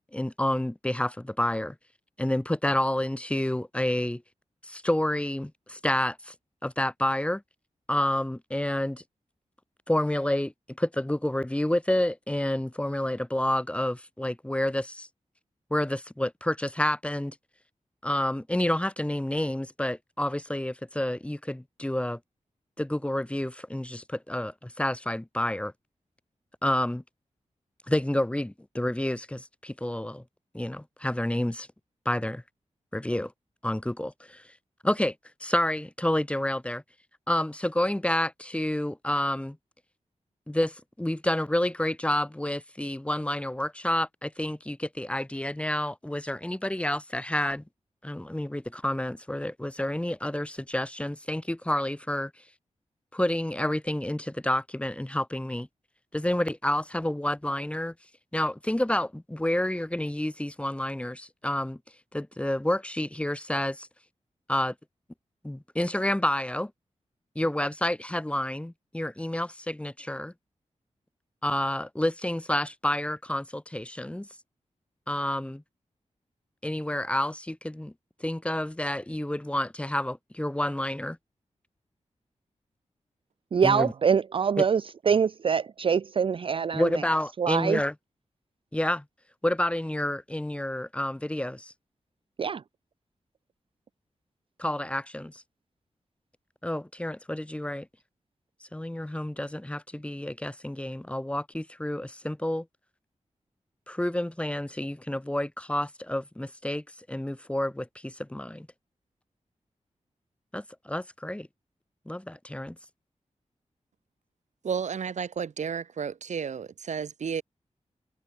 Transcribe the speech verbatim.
in on behalf of the buyer, and then put that all into a story stats of that buyer, um, and formulate, you put the Google review with it and formulate a blog of like where this, where this, what purchase happened. Um, and you don't have to name names, but obviously if it's a, you could do a, the Google review for, and just put a, a satisfied buyer. Um, they can go read the reviews because people will, you know, have their names by their review on Google. Okay. Sorry. Totally derailed there. Um, so going back to, um, this, we've done a really great job with the one-liner workshop. I think you get the idea now. Was there anybody else that had, um, let me read the comments. Were there, was there any other suggestions? Thank you, Carly, for putting everything into the document and helping me. Does anybody else have a one-liner? Now, think about where you're going to use these one-liners. Um, the, the worksheet here says uh, Instagram bio, your website headline, your email signature, uh, listing slash buyer consultations. Um, anywhere else you can think of that you would want to have a, your one-liner? Yelp and all those things that Jason had on what that about slide. In your, yeah. What about in your in your um, videos? Yeah. Call to actions. Oh, Terrence, what did you write? Selling your home doesn't have to be a guessing game. I'll walk you through a simple, proven plan so you can avoid cost of mistakes and move forward with peace of mind. That's that's great. Love that, Terrence. Well, and I like what Derek wrote too. It says, be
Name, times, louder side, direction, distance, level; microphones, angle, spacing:
voice 1, 0.1-1.8 2.2-4.2 4.6-6.3 6.6-7.4 7.9-9.0 9.9-10.5 10.8-15.1 15.7-17.4 18.0-22.2 22.8-25.7 26.6-27.0 27.9-30.2 30.5-31.7 32.1-32.4 32.9-33.3 33.6-34.4 34.8-35.1 35.4-36.8 37.3-39.6 40.5-47.6 48.0-52.3 53.1-55.7 56.1-57.9 58.3-61.8 62.1-63.9 64.5-64.7 65.4-66.7 67.4-70.3 71.4-74.3 75.1-75.6 76.6-77.9 78.2-81.2 83.6-83.9 84.6-84.7 86.7-87.9 88.7-89.0 89.4-91.7 94.6-95.4 96.6-97.9 98.7-102.7 103.9-108.7 110.5-111.5 112.1-112.8, left 1 dB, 10° left, 1.9 m, -29 dB
voice 2, 83.5-86.9 87.4-87.8 92.4-92.6, right 6 dB, 45° right, 0.4 m, -24 dB
voice 3, 114.6-117.4, right 7 dB, 75° right, 0.9 m, -32 dB
wide cardioid pair, 105°, 12 cm